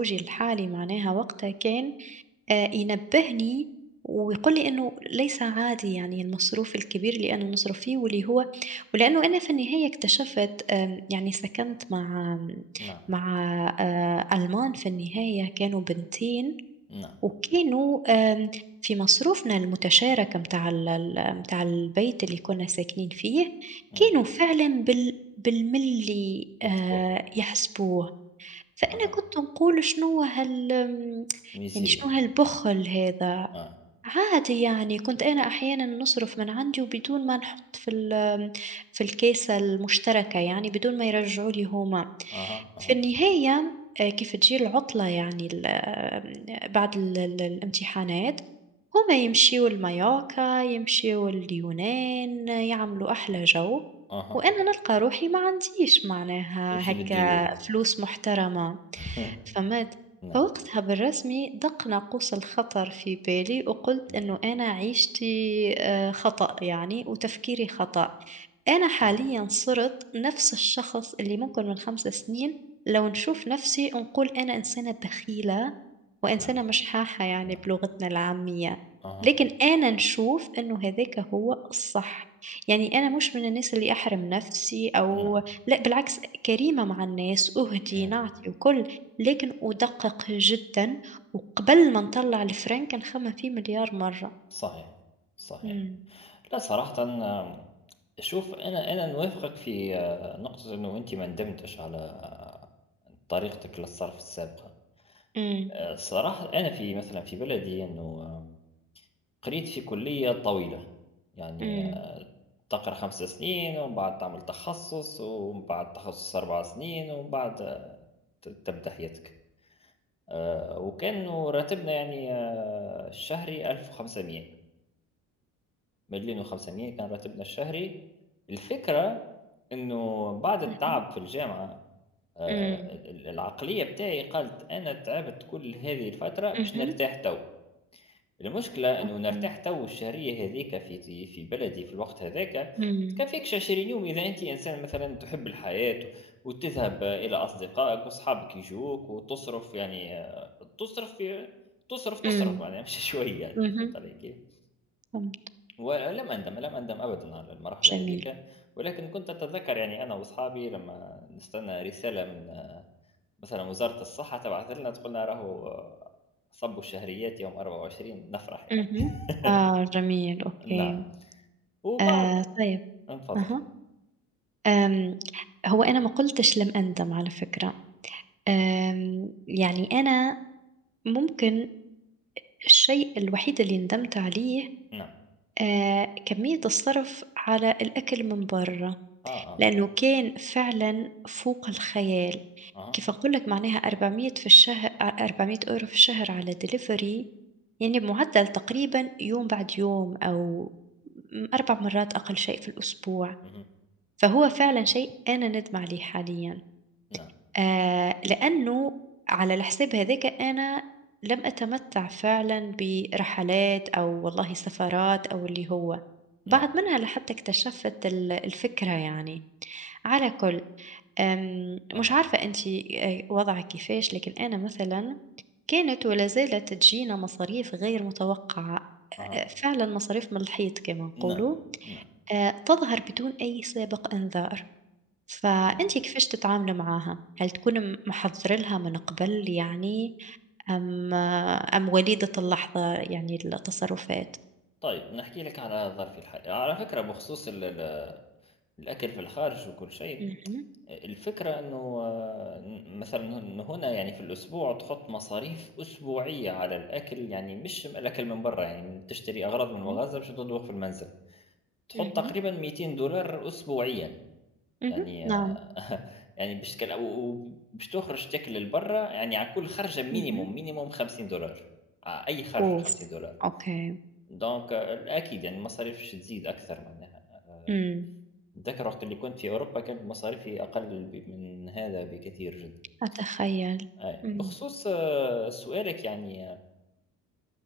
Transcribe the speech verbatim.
زوجي الحالي معناها وقتها كان آآ ينبّهني ويقول لي إنه ليس عادي يعني المصروف الكبير اللي أنا نصرف فيه واللي هو ولأنه أنا في النهاية اكتشفت آمم يعني سكنت مع نعم، مع آآ ألمان في النهاية كانوا بنتين نعم، وكانوا آمم في مصروفنا المتشارك متاع ال ال متاع البيت اللي كنا ساكنين فيه، إمم، كانوا فعلًا بال بالملي مفهوم، آآ يحسبوه. فأنا أها، كنت نقول شنو هال آمم، يعني شنو ميزية، هالبُخل هذا؟ آه، عادي يعني كنت أنا أحيانًا نصرف من عندي وبدون ما نحط في ال آمم، في الكيسة المشتركة يعني بدون ما يرجعوا لي هُم. أها، في أها، النهاية آآ كيف تجي العطلة يعني ال آمم، بعد ال ال الامتحانات، هُم يمشيوا لمايوركا، يمشيوا اليونان، يعملوا أحلى جو، أها، وأنا نلقى روحي ما عنديش معناها تجيب هكا الديون، فلوس محترمة، فهمت؟ نعم، فوقتها بالرسمي دق ناقوس الخطر في بالي، وقُلت نعم، إنه أنا عيشتي آآ خطأ يعني وتفكيري خطأ. أنا نعم، حاليًا صرت نفس الشخص اللي ممكن من خمس سنين لو نشوف نفسي نقول أنا إنسانة بخيلة نعم، وإنسانة مش حاحة يعني نعم، بلغتنا العامية، أها، لكن أنا نشوف إنه هذاك هو الصح، يعني أنا مش من الناس اللي أحرم نفسي أو نعم، لأ بالعكس كريمة مع الناس، أهدي، اهم، نعطي وكل، لكن أدقق جدًا وقبل ما نطلّع الفرنك نخمم فيه مليار مرة. صحيح، صحيح. إمم، لا صراحةً آمم، شوف أنا أنا نوافقك في آه، نقطة إنه أنتِ ما ندمتش على آه، طريقتِك للصرف السابقة. إمم، آآ، الصراحة أنا في مثلًا في بلدي إنه آه، قريت في كلية طويلة، يعني إمم، آه، تقرا خمس سنين ومن بعد تعمل تخصُّص ومن بعد التخصُّص أربع سنين ومن بعد آه، ت تبدأ حياتك. آآ، وكانوا راتبنا يعني آه، الشهري ألف وخمسمية مليون وخمسمية كان راتبنا الشهري. الفكرة إنه بعد اهم، التعب في الجامعة إمم، آآ ال العقلية بتاعي قالت أنا تعبت كل هذه الفترة باش اهم. نرتاح تو. المشكلة إنه أوكي. نرتاح تو الشهرية هاذيك في ت في بلدي في الوقت هذاك إمم، تكفيكش عشرين يوم إذا أنت إنسان مثلًا تحب الحياة وتذهب إلى أصدقائك وأصحابك يجوك وتصرف يعني آه، تصرف في تصرف، تصرف إمم، معناها مش شوية يعني اهم، فهمت علي كيف؟ فهمت، ولم أندم، لم أندم أبدًا على المرحلة جميل، هذيك، ولكن كنت أتذكر يعني أنا وأصحابي لمّا نستنى رسالة من مثلًا وزارة الصحة تبعث لنا تقول لنا راهو صبوا الشهريات يوم أربعة وعشرين نفرح يعني. اهم، آه جميل، أوكي، نعم، آآ وبعد طيب انفضل. أها، آمم، هو أنا ما قُلتش لم أندم على فكرة، آمم، يعني أنا ممكن الشيء الوحيد اللي ندمت عليه نعم، آآ، كمية الصرف على الأكل من برّا، آه، آه، لأنه كان فعلًا فوق الخيال، أها، كيف أقول لك معناها أربعمية في الشه أ أربعمية يورو في الشهر على delivery يعني بمعدل تقريبًا يوم بعد يوم أو م أربع مرات أقل شيء في الأسبوع، اهم، فهو فعلًا شيء أنا ندمة عليه حاليًا، نعم، آآ لأنه على الحساب هاذاك أنا لم أتمتع فعلًا برحلات أو والله سفرات أو اللي هو، نعم، بعد منها لحتى اكتشفت ال الفكرة يعني، على كُل آمم مش أها، عارفة أنتِ آآ وضعِك كيفاش، لكن أنا مثلًا كانت ولا زالت تجينا مصاريف غير متوقعة، أها، آآ فعلًا مصاريف من الحيط كما نعم، نقولوا، نعم، آآ تظهر بدون أي سابق إنذار، اهم. فأنتِ كيفاش تتعاملي معاها؟ هل تكوني م محضّرة لها من قبل يعني أم أم وليدة اللحظة يعني التصرفات؟ طيب نحكي لك على ظرفي الحالي، على فكرة بخصوص ال ال الأكل في الخارج وكل شيء، اهم، الفكرة إنه آه، ن مثلًا هن هنا يعني في الأسبوع تحط مصاريف أسبوعية على الأكل، يعني مش الأكل من برّا، يعني من تشتري أغراض من اهم، المغازل باش تطبخ في المنزل، تحط اهم، تقريبًا مئتين دولار أسبوعيًا، اهم، يعني نعم، آه، يعني باش تك و وباش تخرج تاكل لبرّا يعني على كل خرجة اهم، minimum minimum خمسين دولار ع أي خرجة أوف! خمسين دولار. أوكي، دونك أكيد يعني المصاريف باش تزيد أكثر معناها آآ، إمم. نتذكر وقت اللي كنت في أوروبا كانت مصاريفي أقل ب من هذا بكثير جدًا. أتخيّل. أي إمم. بخصوص آه، سؤالك يعني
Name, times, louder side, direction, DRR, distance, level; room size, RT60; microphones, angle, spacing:
voice 1, 0.0-2.2 2.5-3.6 4.1-16.5 17.2-25.1 25.4-28.1 28.4-33.5 34.0-48.3 48.9-53.8 54.3-59.9 60.3-72.5 72.9-75.7 76.2-78.8 79.2-91.2 91.6-94.3 95.6-96.0 105.3-105.7 111.6-112.0 132.5-132.9 136.5-136.9 139.3-139.5 142.8-143.2 152.2-152.6 153.6-153.9 155.1-155.4 157.8-158.2 168.7-169.1 169.4-171.0 172.0-172.8 173.3-173.6 174.6-177.7 178.0-180.3 181.0-181.7 182.6-184.7 185.6-189.0 189.3-197.2 197.8-200.7 201.3-203.3 204.2-206.6 207.5-208.9 209.3-210.8 211.2-216.0 216.5-217.2 217.5-225.2 225.7-228.8 229.2-231.6 231.8-234.6 235.3-240.4 240.7-244.3 250.2-250.6 259.9-260.0 261.9-262.3 264.8-265.6 270.1-270.5 272.6-272.8 273.4-274.0 277.7-278.1 283.0-283.9 284.2-284.5, right 5 dB, 20° right, 16 dB, 0.7 m, -26 dB
voice 2, 26.6-27.0 28.9-29.1 31.5-32.0 33.5-33.7 42.3-42.9 54.1-54.4 56.7-57.4 59.0-59.3 60.2-60.4 69.0-69.1 76.4-76.5 77.4-77.6 79.0-79.3 85.1-85.3 87.9-88.1 94.5-94.9 95.4-95.8 96.1-97.6 98.2-102.6 103.3-104.7 105.7-108.6 109.4-110.9 111.4-112.3 112.7-117.9 118.4-119.1 120.3-124.4 126.1-127.9 128.5-129.2 129.7-131.7 132.4-137.4 137.9-138.0 138.4-142.7 143.2-150.5 150.8-151.5 151.9-153.6 153.9-154.3 155.8-158.0 158.5-162.8 163.4-165.9 166.6-169.5 170.6-170.9 171.8-172.3 173.1-173.4 184.9-185.1 189.2-189.6 192.7-193.0 203.4-203.6 207.1-207.3 216.5-216.6 221.9-222.2 229.2-229.4 231.2-231.4 231.9-232.0 235.6-235.8 244.8-248.2 248.8-250.2 250.9-261.1 261.9-264.1 264.9-271.6 272.0-273.3 274.3-277.7 278.5-282.7 284.0-286.6, left 3 dB, 15° left, 7 dB, 1.7 m, -33 dB
12.0 x 8.7 x 7.5 m, 0.92 s
supercardioid pair, 90°, 37 cm